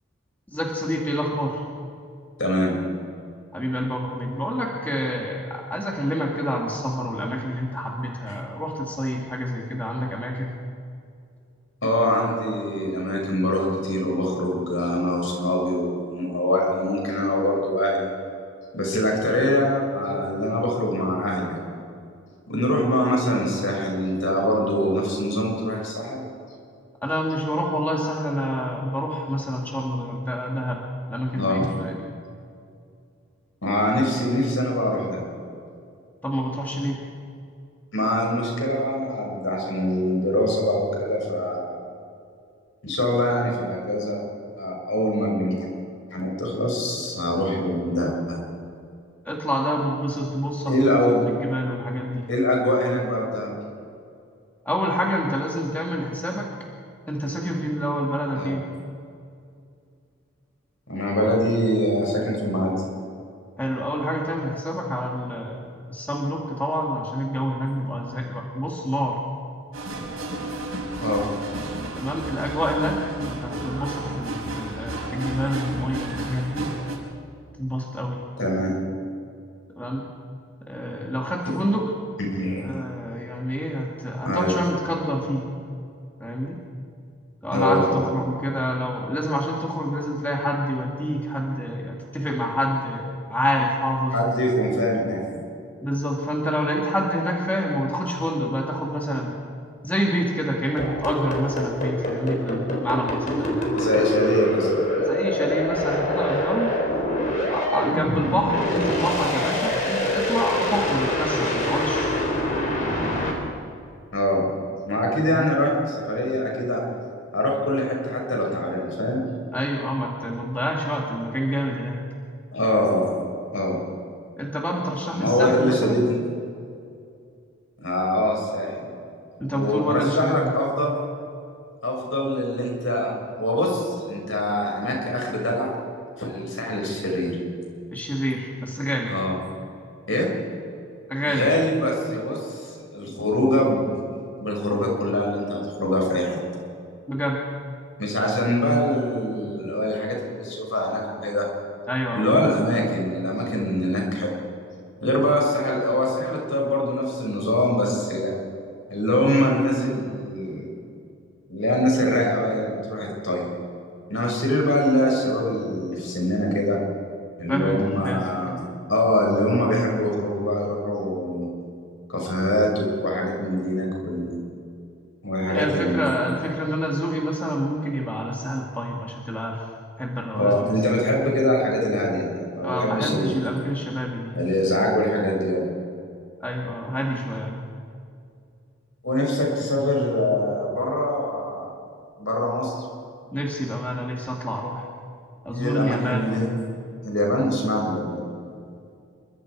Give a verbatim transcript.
ازيك يا صديقي؟ ايه الاخبار؟ تمام. حبيب قلبي ابو حميد، بقول لك آه، عايز اكلمك كده عن السفر والاماكن اللي انت حبيتها. رحت تصيف حاجه زي كده؟ عندك اماكن؟ اه، عندي اماكن برضه كتير وبخرج انا واصحابي وم- وممكن انا برضه واهلي. بس الاكترية آه، اللي انا بخرج مع اهلي يعني. بنروح بقى مثلا الساحل. انت برضه نفس النظام بتروح الساحل؟ انا مش بروح والله الساحل، انا بروح مثلا شرم، الغردقه، دهب، الاماكن بعيد اه. شويه دي. آه، نفسي نفسي انا بقى اروح ده. طب ما بتروحش ليه؟ مع المشكلة بقى ده عشان الدراسة بقى وكده، فإن شاء الله يعني في الأجازة. آه، أول ما الامتحانات تخلص هروح ده. اطلع دهب واتبسط، بص إيه هتتبسط الأول؟ بالجبال والحاجات دي. إيه الأجواء هناك بقى في دهب؟ اول حاجه انت لازم تعمل حسابك، انت ساكن فين الاول؟ بلدك اه، ايه؟ انا بلدي ساكن في المعادي. حلو. اول حاجه تعمل حسابك على ال- السان بلوك طبعا، عشان الجو هناك بيبقى زي، بص، نار. اه. تمام. الأجواء هناك أنت هتتبسط في ال- في ال- في الجبال والمية والحاجات دي، تتبسط أوي. تمام. تمام. آه، لو خدت فندق، آه، يعني إيه، هت... هتقعد شوية ايوه. متقدر فيه، فاهمني؟ لو أنا اه. عايز اه. تخرج وكده، لو لازم عشان تخرج لازم تلاقي حد يوديك، حد يعني تتفق مع حد عارف حافظ. حد يكون فاهم يعني. بالظبط. فأنت لو لقيت حد هناك فاهم، وما تاخدش فندق بقى، تاخد مثلا زي بيت كده، كأنك بتأجر مثلا بيت، فاهمني؟ بالمعنى البسيط أوي. زي شاليه مثلا. زي شاليه مثلا كده، أجره ع- جنب البحر، انزل بحرك يا باشا، انت اطلع روح اخرج اتفسح، ما تقعدش. اه، ما اكيد يعني رايح سفرية اكيد ه- هروح كل حتة حتى لو تعبان، فاهم. ايوه، اه، ما ت- ما تضيعش وقت، المكان جامد هناك. اه. اه. انت بقى بترشح لي ما هو ده الساحل اللي مثلا؟ شددني. اه. آه، الساحل. انت بتقول ولا اللي وبرشح لك شددني؟ افضل افضل اللي انت. هو بص انت هناك اخر دلع في الساحل الشرير. الشرير بس غالي. اه. ايه. غالي. غالي بس بص الخروجه ب- بالخروجات كلها اللي انت هتخرجها في اي حته. بجد؟ مش عشان بقى ال- الحاجات اللي بتشوفها هناك وكده. ايوه، اللي اه. هو الاماكن الاماكن هناك حلو. غير بقى الساحل، هو الساحل الطيب برضو نفس النظام، بس اللي هم الناس ال- اللي هي الناس الرايقه بقى هي اللي بتروح الطيب. انما الشرير بقى اللي هي الشباب اللي في سننا كده، اللي فاهم انت هم الناس دي. اه اللي هم بيحبوا يخرجوا بقى يروحوا كافيهات وحاجات من دي هناك وال... هي والحاجات ال... الفكرة الفكرة ان انا ذوقي مثلا ممكن يبقى على الساحل الطيب، عشان تبقى عارف، بحب اه، الروقان انت بس. بتحب كده الحاجات الهادية، ما اه، ما بتحبش بحبش ال... الاماكن الشبابي دي. الازعاج والحاجات دي، اه. ايوه، اه، هادي شوية انا. ونفسك تسافر بره بره مصر؟ نفسي بقى، انا نفسي اطلع اروح ايه ازور الاماكن اليابان. اللي اليابان اشمعنى اليابان؟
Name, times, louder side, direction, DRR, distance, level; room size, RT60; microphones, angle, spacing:
voice 1, 0.5-1.6 3.5-5.4 5.7-10.5 27.0-30.8 31.1-32.0 36.2-37.0 49.2-50.8 51.1-52.3 54.7-56.5 57.1-58.6 63.6-69.2 72.0-72.9 73.3-76.7 77.6-78.2 79.8-80.0 80.7-81.9 82.6-85.5 86.2-86.6 87.4-94.2 95.8-99.3 99.8-103.7 105.0-107.0 107.5-112.1 115.2-115.5 119.5-122.0 124.4-126.0 129.4-130.5 137.9-139.1 141.1-141.5 147.1-147.4 151.9-152.3 167.5-168.2 175.5-179.7 180.0-180.7 182.6-184.3 186.4-187.6 193.3-194.9 195.4-196.4, equal, 10° left, -2 dB, 2.4 m, -27 dB
voice 2, 2.4-2.8 8.3-8.4 11.8-18.1 18.7-21.6 22.5-26.2 31.3-31.7 33.6-35.2 37.9-41.8 42.8-44.2 44.6-45.6 46.1-48.4 50.7-51.2 52.3-53.5 58.3-58.6 60.9-62.7 71.0-71.3 78.4-78.7 81.4-81.5 82.3-82.7 84.2-84.6 87.5-88.0 94.1-95.4 103.7-104.8 108.7-109.0 114.1-114.5 114.9-116.8 117.3-119.2 122.5-123.1 123.5-123.8 125.1-126.2 127.8-128.9 129.5-130.9 131.8-135.7 136.2-137.3 139.1-139.4 140.1-140.3 141.3-143.9 144.4-146.4 148.0-151.5 152.1-154.4 155.0-158.3 158.9-160.7 161.5-163.5 164.1-166.8 167.4-171.5 172.1-174.4 175.2-176.1 180.3-183.5 184.3-185.7 189.0-191.7 192.2-192.8 195.5-196.5 197.0-198.2, left 1 dB, 65° left, 0 dB, 6.1 m, -23 dB
sound 1, 69.7-77.0, right 1 dB, 85° right, 5.4 m, -32 dB
sound 2, 100.8-113.3, left 1 dB, 35° left, 4.2 m, -25 dB
27.5 x 24.5 x 4.9 m, 2.4 s
head